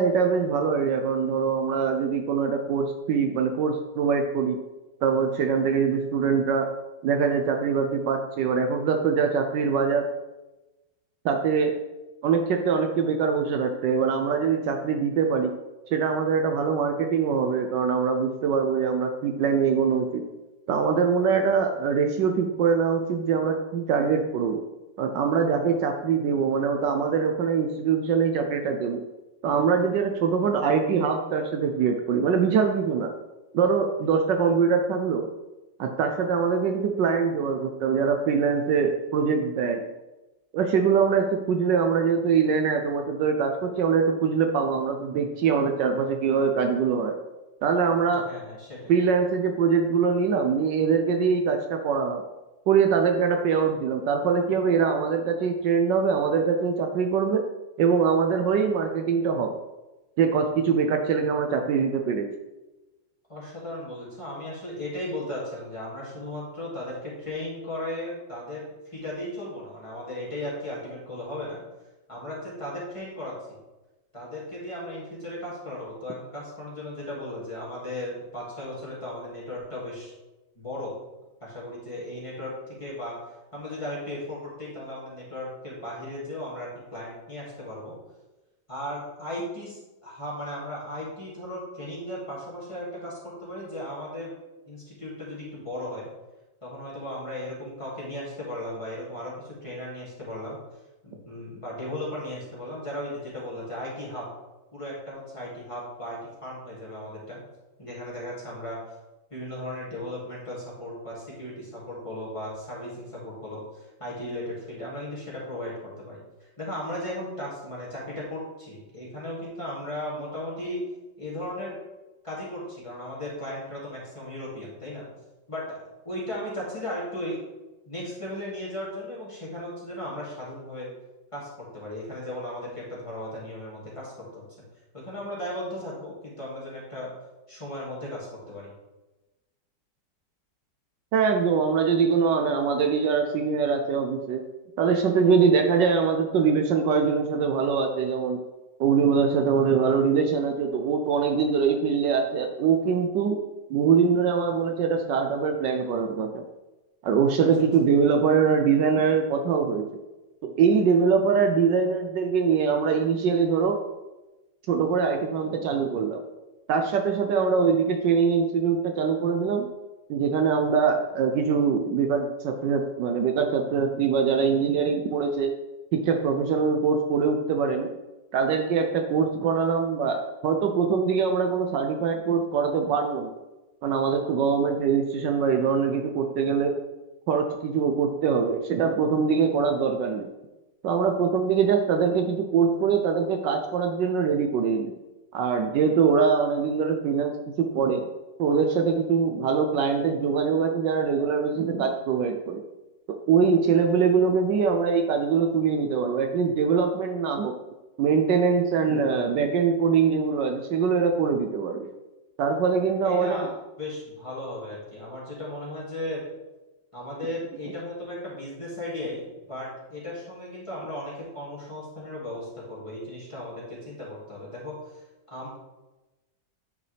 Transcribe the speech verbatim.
এটা বেশ ভালো আইডিয়া, কারণ ধরো আমরা যদি কোনো একটা কোর্স ফি মানে কোর্স প্রোভাইড করি, তারপর সেখান থেকে যদি স্টুডেন্টরা দেখা যায় চাকরি বাকরি পাচ্ছে, এবার এখনকার তো যা চাকরির বাজার, তাতে অনেক ক্ষেত্রে অনেককে বেকার বসে থাকতে, এবার আমরা যদি চাকরি দিতে পারি সেটা আমাদের একটা ভালো মার্কেটিংও হবে, কারণ আমরা বুঝতে পারবো যে আমরা কি প্ল্যানে এগোনো উচিত। তো আমাদের মনে হয় একটা রেশিও ঠিক করে নেওয়া উচিত যে আমরা কি টার্গেট করবো, কারণ আমরা যাকে চাকরি দেবো মানে হয়তো আমাদের ওখানে ইনস্টিটিউশনেই চাকরিটা দেবো, তো আমরা যদি একটা ছোটখাটো আইটি হাব তার সাথে ক্রিয়েট করি, মানে বিশাল কিছু না, ধরো দশটা কম্পিউটার থাকলো, আর তার সাথে আমাদেরকে কিছু ক্লায়েন্ট জোগাড় করতে হবে যারা ফ্রিল্যান্সে প্রজেক্ট দেয়, এবার সেগুলো আমরা একটু খুঁজলে, আমরা যেহেতু এই লাইনে এত বছর ধরে কাজ করছি, আমরা একটু খুঁজলে পাবো, আমরা তো দেখছি আমাদের চারপাশে কিভাবে কাজগুলো হয়, তাহলে আমরা হ্যাঁ হ্যাঁ সেটাই। ফ্রিল্যান্সে যে প্রজেক্ট গুলো নিলাম, নিয়ে এদেরকে দিয়ে এই কাজটা করালাম, করিয়ে তাদেরকে একটা পে আউট দিলাম, তার ফলে কি হবে, এরা আমাদের কাছেই ট্রেন্ড হবে, আমাদের কাছেই চাকরি করবে, এবং আমাদের হয়েই মার্কেটিংটা হবে যে কত কিছু বেকার ছেলেকে আমরা চাকরি দিতে পেরেছি। অসাধারণ বলেছো। আমি আসলে এটাই বলতে চাচ্ছিলাম যে আমরা শুধুমাত্র তাদেরকে ট্রেন করে তাদের ফিটা দিয়ে চলবো না, মানে আমাদের এটাই আর কি আলটিমেট গোল হবে না। আমরা যে তাদের ট্রেন করাচ্ছি, তাদেরকে দিয়ে আমরা ইন ফিউচারে কাজ করাবো। তো এখন কাজ করানোর জন্য যেটা বললো যে আমাদের পাঁচ ছয় বছরে তো আমাদের নেটওয়ার্কটা বেশ বড়। আশা করি যে এই নেটওয়ার্ক থেকে, বা আমরা যদি আরেকটু এফোর্ট দিই, তাহলে আমাদের নেটওয়ার্কের বাইরে যেও আমরা আর কি ক্লায়েন্ট নিয়ে আসতে পারবো। আর আইটি, হ্যাঁ মানে আমরা আইটি ধরো ট্রেনিং দেওয়ার পাশাপাশি আর একটা কাজ করতে পারি যে আমাদের ইনস্টিটিউটটা যদি একটু বড় হয়, তখন হয়তো বা আমরা এরকম কাউকে নিয়ে আসতে পারলাম, বা এরকম আরো কিছু ট্রেনার নিয়ে আসতে পারলাম, উম, বা ডেভেলপার নিয়ে আসতে পারলাম, যারা ওই যে যেটা বললাম যে আইটি হাব, পুরো একটা হচ্ছে আইটি হাব বা আইটি ফার্ম হয়ে যাবে আমাদেরটা। যেখানে দেখা যাচ্ছে আমরা বিভিন্ন ধরনের ডেভেলপমেন্টাল সাপোর্ট বা সিকিউরিটি সাপোর্ট বলো বা সার্ভিসিং সাপোর্ট বলো, আইটি রিলেটেড ফিল্ডে আমরা কিন্তু সেটা প্রোভাইড করতে পারি। দেখো আমরা যে এখন টাস্ক মানে চাকরিটা করছি, এখানেও কিন্তু আমরা মোটামুটি এ ধরনের কাজই করছি, কারণ আমাদের ক্লায়েন্টরা তো ম্যাক্সিমাম ইউরোপিয়ান, তাই না? বাট ওইটা আমি চাচ্ছি যে আরেকটু নেক্সট লেভেলে নিয়ে যাওয়ার জন্য, এবং সেখানে হচ্ছে যেন আমরা স্বাধীনভাবে কাজ করতে পারি। এখানে যেমন আমাদেরকে একটা ধরাবাঁধা নিয়মের মধ্যে কাজ করতে হচ্ছে, ওইখানে আমরা দায়বদ্ধ থাকবো, কিন্তু আমরা যেন একটা সময়ের মধ্যে কাজ করতে পারি। হ্যাঁ একদম, আমরা যদি কোনো মানে আমাদেরই যারা সিনিয়র আছে অফিসে, তাদের সাথে যদি দেখা যায়, আমাদের তো রিলেশন কয়েকজনের সাথে ভালো আছে, যেমন অগ্নিদার সাথে আমাদের ভালো রিলেশন আছে, তো ও তো অনেকদিন ধরে এই ফিল্ডে আছে, আর ও কিন্তু বহুদিন ধরে আমার বলেছে একটা স্টার্ট আপের প্ল্যান করার কথা, আর ওর সাথে আচ্ছা কিছু আচ্ছা। ডেভেলপার আর ডিজাইনারের কথাও হয়েছে। তো এই ডেভেলপার আর ডিজাইনারদেরকে নিয়ে আমরা ইনিশিয়ালি ধরো ছোট করে আইটি ফার্মটা চালু করলাম, তার সাথে সাথে আমরা ওইদিকে ট্রেনিং ইনস্টিটিউটটা চালু করে দিলাম, যেখানে আমরা আহ, কিছু বেকার ছাত্রছাত্রী মানে বেকার ছাত্রছাত্রী বা যারা ইঞ্জিনিয়ারিং পড়েছে, ঠিকঠাক প্রফেশনাল কোর্স করে উঠতে পারেনি, তাদেরকে একটা কোর্স করালাম, বা হয়তো প্রথম দিকে আমরা কোনো সার্টিফাইড কোর্স করাতে পারবো না, কারণ আমাদের তো গভর্নমেন্ট রেজিস্ট্রেশন বা এই ধরনের কিছু করতে গেলে খরচ কিছু করতে হবে, সেটা প্রথম দিকে করার দরকার নেই। তো আমরা প্রথম দিকে জাস্ট তাদেরকে কিছু কোর্স করে তাদেরকে কাজ করার জন্য রেডি করে নিই, আর যেহেতু ওরা অনেকদিন ধরে ফ্রিল্যান্স কিছু করে, তো ওদের সাথে কিছু ভালো ক্লায়েন্টের যোগাযোগ আছে যারা রেগুলার বেসিসে কাজ প্রোভাইড করে, তো ওই ছেলেপেলেগুলোকে দিয়ে আমরা এই কাজগুলো তুলিয়ে নিতে পারবো, অ্যাটলিস্ট ডেভেলপমেন্ট না হোক, maintenance and back end coding যেগুলো আছে সেগুলো এরা করে দিতে পারবে, তার ফলে কিন্তু এটা আমাদের। বেশ ভালো হবে আর কি। আমার যেটা মনে হয় যে আমাদের এটা হয়তো বা একটা বিজনেস আইডিয়াই, বাট এটার সঙ্গে কিন্তু আমরা অনেকের কর্মসংস্থানেরও ব্যবস্থা করব। এই জিনিসটা আমাদেরকে চিন্তা করতে হবে। দেখো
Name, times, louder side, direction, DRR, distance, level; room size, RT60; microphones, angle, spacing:
voice 1, 0.0-4.6 5.0-6.7 7.0-10.1 11.2-11.7 12.2-15.5 15.9-20.2 20.7-24.6 25.0-29.1 29.4-33.1 33.5-35.3 35.8-39.9 40.5-47.2 47.6-48.3 48.9-52.2 52.7-57.5 57.8-59.6 60.2-62.3 141.1-144.4 144.8-148.4 148.8-153.4 153.7-156.5 157.0-159.9 160.4-163.8 164.7-166.2 166.7-169.7 170.1-175.5 175.9-177.9 178.3-183.3 183.8-186.8 187.3-190.3 190.8-194.9 195.3-198.1 198.4-202.6 203.3-207.5 208.0-211.9 212.4-213.5, right 6 dB, 75° right, 5 dB, 1.3 m, -23 dB
voice 2, 48.1-48.9 63.3-71.6 72.1-73.3 74.1-80.1 80.5-80.9 81.4-82.5 82.8-83.1 83.5-88.0 88.7-94.3 94.7-96.1 96.6-100.6 101.0-104.3 104.7-107.4 107.8-108.8 109.3-120.8 121.2-121.8 122.2-125.1 125.5-127.4 127.9-130.9 131.3-134.4 134.9-137.1 137.5-138.7 213.0-213.5 213.8-216.2 216.9-224.7 225.3-225.5, left 1 dB, 15° left, -7 dB, 2.4 m, -36 dB
9.4 x 5.2 x 3.3 m, 1.1 s
omnidirectional pair, 2.0 m